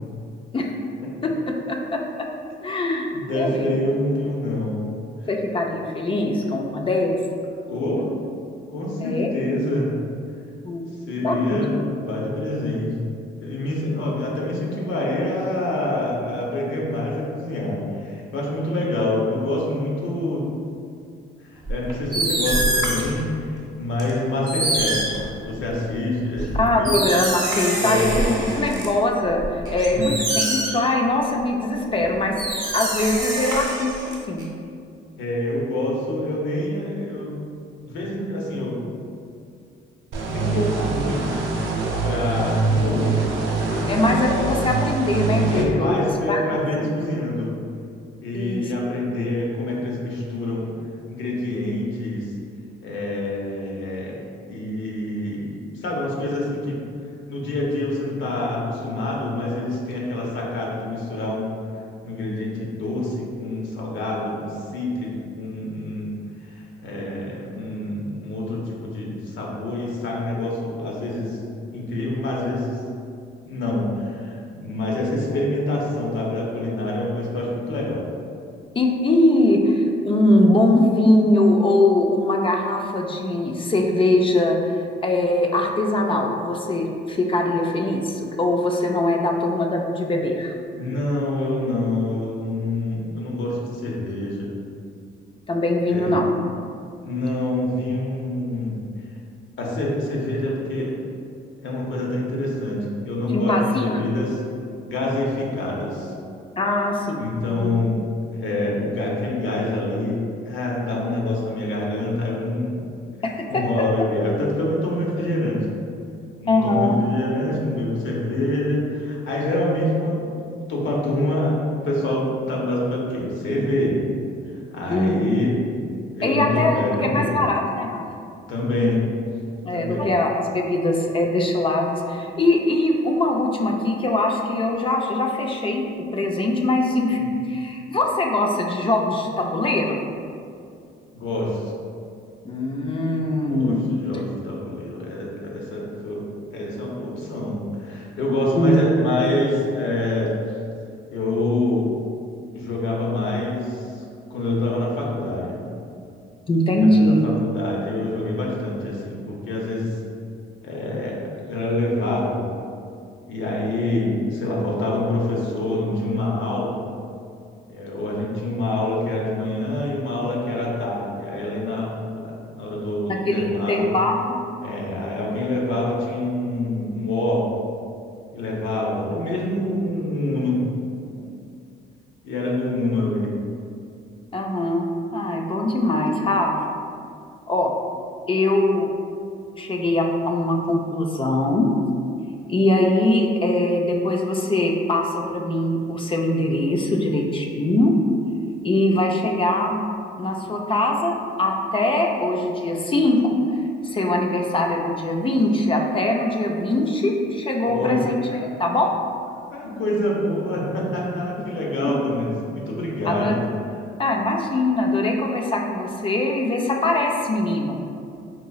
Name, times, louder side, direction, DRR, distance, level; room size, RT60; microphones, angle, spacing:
voice 1, 1.7-2.3 2.6-3.7 5.3-7.2 9.0-9.3 10.6-10.8 11.2-11.6 26.6-28.2 28.5-33.9 34.3-34.5 43.9-46.5 48.3-48.7 78.8-84.7 85.0-90.5 95.5-96.3 103.3-104.1 106.6-107.8 113.4-113.6 116.5-117.0 124.9-125.2 126.2-126.8 127.1-128.0 129.6-139.9 142.4-143.9 148.6-148.8 156.5-157.3 173.1-174.4 184.3-184.9 185.1-186.6 187.5-187.7 188.3-188.9 189.6-191.7 192.5-197.9 198.6-199.7 200.2-203.4 203.8-208.1 208.6-208.9 211.8-211.9 213.1-213.3 214.0-217.8, left 1 dB, 25° left, 2 dB, 0.4 m, -21 dB
voice 2, 3.1-4.9 7.7-8.1 8.7-10.0 11.1-13.0 13.4-20.5 21.5-25.2 25.4-27.0 27.8-28.6 29.9-30.1 35.2-37.4 37.8-38.8 40.3-41.4 42.0-44.6 45.5-47.6 48.2-50.7 51.1-52.3 52.8-56.8 57.3-61.6 62.0-66.2 66.4-71.4 71.7-72.8 73.5-78.0 90.7-94.6 95.9-96.2 97.0-98.8 99.6-101.0 101.6-104.3 104.8-106.1 107.2-108.0 108.3-112.8 113.5-115.7 116.4-120.4 120.7-124.0 124.7-125.5 126.1-127.5 128.5-129.0 129.7-130.1 141.1-141.7 143.4-146.2 146.5-150.3 151.1-151.9 152.5-154.0 154.3-155.7 156.7-160.0 160.6-162.5 163.3-166.8 167.7-173.9 174.6-177.5 178.3-180.6 181.1-181.3 182.2-183.3 207.6-208.5 209.5-213.4, left 1 dB, 75° left, -3 dB, 0.8 m, -26 dB
sound 1, 21.7-23.2 24.0-24.1 24.5-25.7 26.4-28.9 29.3-30.9 32.0-32.1 32.4-34.4, right 1 dB, 20° right, 0.9 m, -25 dB
sound 2, 40.1-45.6, right 3 dB, 85° right, 0.5 m, -24 dB
3.9 x 2.9 x 2.3 m, 2.4 s
cardioid pair, 90°, 20 cm